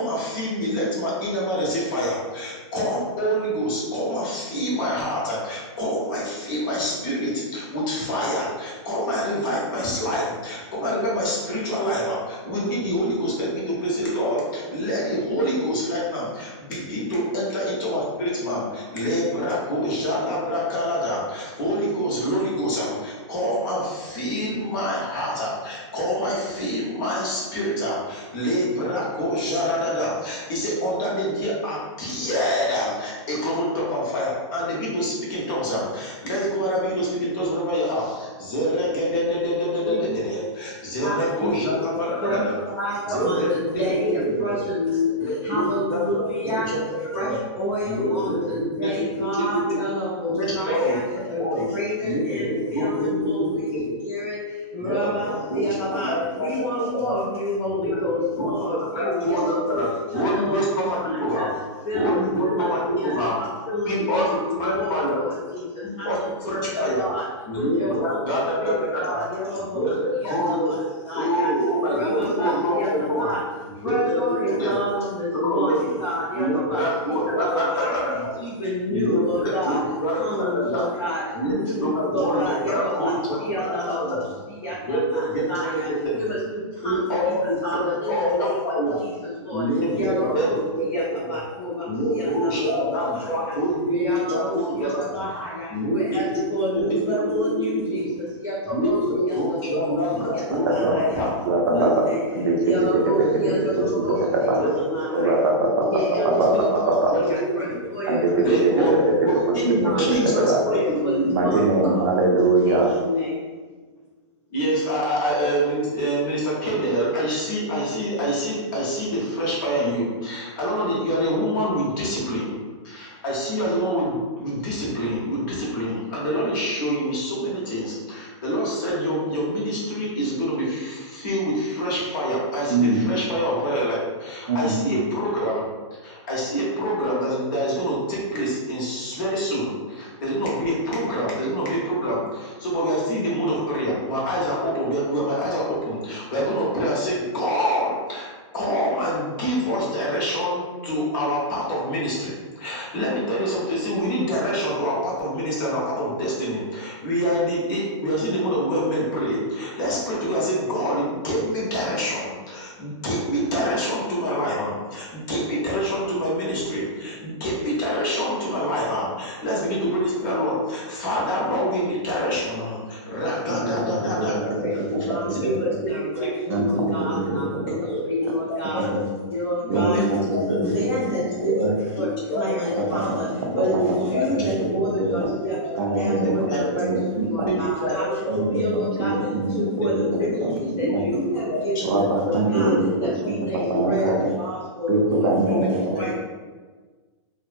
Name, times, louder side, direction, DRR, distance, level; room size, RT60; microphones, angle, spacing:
voice 1, 0.0-42.6 43.1-44.5 45.2-46.8 47.2-47.4 47.9-49.8 50.3-51.7 52.0-53.9 54.8-57.2 57.8-58.5 58.8-59.9 60.1-61.5 61.9-63.4 63.9-65.1 65.8-66.2 66.4-67.1 67.5-69.2 69.7-70.7 71.1-73.3 73.8-74.8 75.3-75.9 76.3-78.3 78.9-80.8 81.3-83.7 84.0-84.2 84.9-86.2 86.8-89.0 89.5-91.4 91.8-95.0 95.7-96.5 96.7-98.0 98.7-101.3 101.7-102.1 102.4-103.0 103.4-103.8 104.6-105.3 106.2-106.6 107.1-107.9 108.4-111.7 114.5-122.5 122.8-135.6 136.0-174.5 175.3-175.9 176.2-176.3 177.6-177.8 178.2-178.9 179.6-180.8 181.4-181.7 182.0-182.4 183.0-183.1 183.5-183.8 184.1-184.7 185.2-185.5 186.2-186.7 187.4-188.6 189.1-189.5 189.8-190.3 190.8-191.6 192.5-193.3 193.6-194.2 195.1-195.7 195.9-196.0, equal, 40° left, -5 dB, 0.8 m, -26 dB
voice 2, 41.4-41.9 42.2-42.4 42.8-46.7 47.1-51.0 51.3-53.7 54.0-61.5 61.8-67.2 67.5-69.9 70.2-70.8 71.0-71.5 71.8-73.4 73.8-78.0 78.3-79.8 80.1-85.9 86.2-91.0 91.3-93.4 93.9-100.0 100.3-100.4 100.7-101.0 101.5-102.2 102.6-105.3 105.9-106.9 107.2-108.4 108.8-108.9 109.8-110.1 110.3-111.9 112.4-113.5 174.6-178.8 179.2-180.3 180.6-181.7 182.0-182.1 182.3-189.2 189.5-192.7 193.0-196.1, left 1 dB, 20° left, -9 dB, 0.4 m, -29 dB
voice 3, 101.4-101.9 102.3-103.3 104.2-104.6 105.1-105.8 106.4-106.5 106.9-107.1 108.1-108.3 108.6-108.8 109.5-110.2 110.5-110.6 111.3-112.9 132.7-133.0 134.5-135.0 173.5-173.9 174.2-174.3 174.9-175.4 175.7-175.8 176.5-177.5 178.9-179.0 179.7-180.6 181.6-181.8 182.8-183.2 183.7-184.5 185.0-185.1 185.8-187.6 188.3-190.6 190.9-191.0 191.8-194.3 194.9-196.1, right 2 dB, 50° right, 0 dB, 0.5 m, -23 dB
2.6 x 2.0 x 2.5 m, 1.4 s
hypercardioid pair, 160°, 16 cm